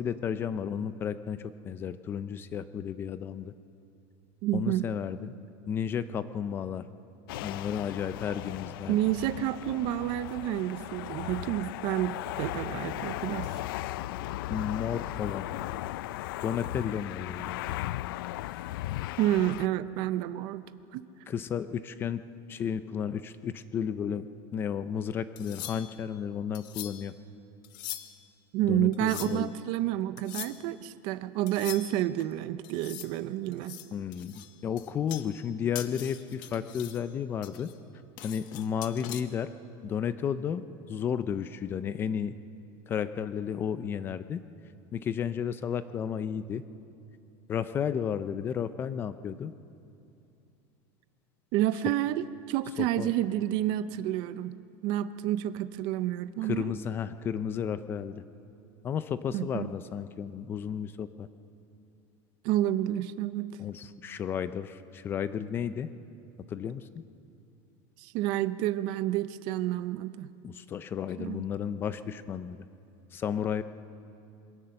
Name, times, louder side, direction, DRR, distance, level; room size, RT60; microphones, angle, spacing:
voice 1, 0.0-3.5 4.5-5.3 5.7-6.8 7.4-9.0 14.5-15.5 16.4-17.5 21.3-22.2 22.5-24.3 24.5-27.1 28.6-29.5 33.9-37.7 38.2-39.5 39.8-42.4 42.9-44.4 44.9-46.6 47.5-49.5 52.8-53.1 56.4-58.2 58.8-61.3 63.6-65.9 66.5-67.0 70.4-72.7 73.1-73.6, left 8 dB, 20° left, 13 dB, 0.4 m, -33 dB
voice 2, 4.4-4.9 8.9-13.5 19.2-20.6 20.9-21.0 28.5-33.8 51.5-54.5 54.8-56.7 59.3-59.7 62.4-63.5 68.0-70.3 71.2-71.4, right 13 dB, 40° right, 13 dB, 0.5 m, -29 dB
sound 1, 7.3-19.7, left 16 dB, 90° left, 0.4 m, -37 dB
sound 2, 25.4-26.1 26.5-27.1 27.6-28.3 28.9-29.5 30.2-30.6 31.5-32.3 32.6-33.2 33.5-35.5 35.7-37.0 37.4-39.2, left 13 dB, 40° left, 0.9 m, -42 dB
22.5 x 17.5 x 6.9 m, 2.7 s
supercardioid pair, 175°, 12 cm